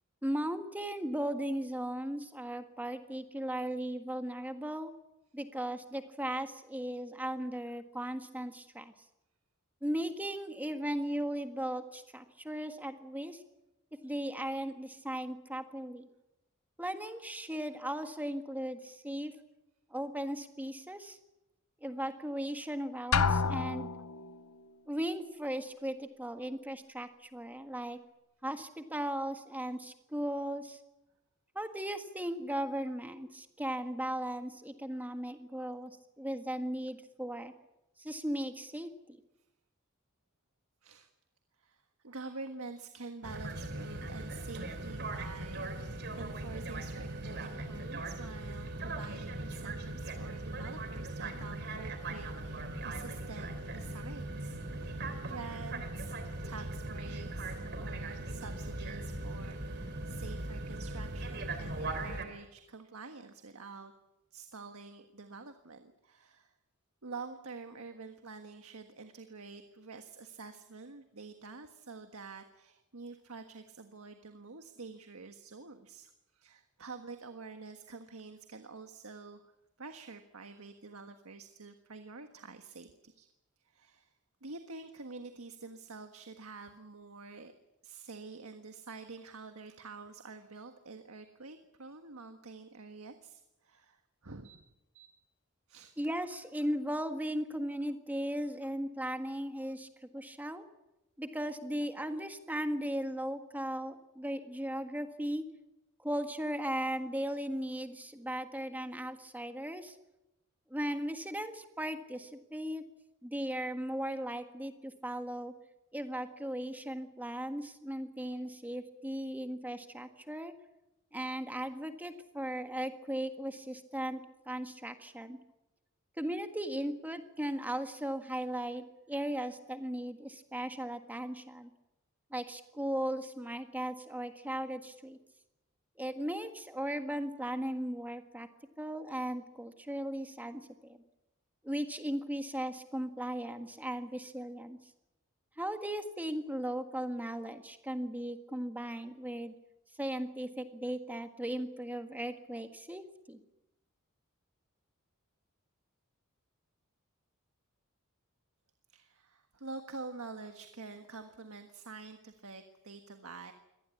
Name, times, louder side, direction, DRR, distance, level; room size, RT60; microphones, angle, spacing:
voice 1, 0.2-4.9 5.3-8.9 9.8-13.4 14.0-16.1 16.8-19.3 19.9-21.2 21.8-23.9 24.9-28.0 28.4-30.8 31.6-35.9 36.2-37.5 38.0-39.2 96.0-100.6 101.2-105.4 106.0-110.0 110.7-112.8 113.2-115.5 115.9-120.5 121.1-124.2 124.5-125.4 126.2-131.7 132.3-135.2 136.0-138.5 138.8-141.0 141.6-144.8 145.6-149.5 150.0-153.4, equal, 10° right, 7 dB, 1.6 m, -37 dB
Drum, 23.1-24.3, left 5 dB, 85° left, 0.8 m, -29 dB
voice 2, 41.6-56.2 56.4-63.9 64.3-66.5 67.0-79.4 79.8-83.3 83.6-84.1 84.4-87.5 87.8-95.2 95.7-95.9 158.9-163.5, right 4 dB, 80° right, 7 dB, 1.5 m, -48 dB
Commercial Aircraft Pre-Flight Instructions, 43.2-62.2, right 2 dB, 55° right, 3.3 m, -39 dB
24.5 x 18.5 x 8.5 m, 0.94 s
head